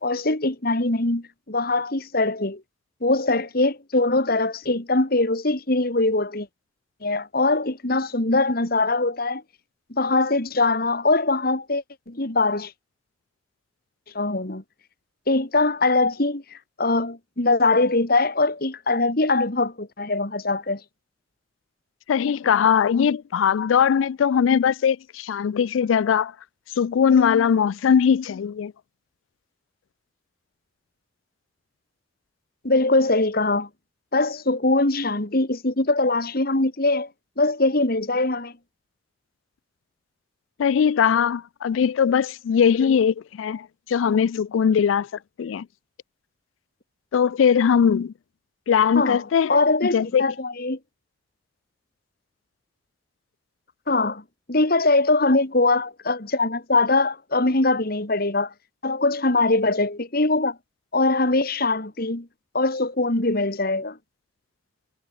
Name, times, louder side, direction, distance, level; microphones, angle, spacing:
voice 1, 0.0-2.6 3.0-6.5 7.0-9.4 9.9-12.7 14.1-14.6 15.3-20.8 32.6-33.7 34.1-37.1 37.4-38.5 48.9-50.8 53.9-58.5 58.8-60.6 60.9-62.3 62.5-64.0, left 2 dB, 50° left, 2.2 m, -22 dB
voice 2, 22.1-26.3 26.8-28.7 40.6-45.1 45.4-45.7 47.1-48.1 48.7-49.6 49.9-50.3, left 7 dB, 85° left, 0.4 m, -20 dB
head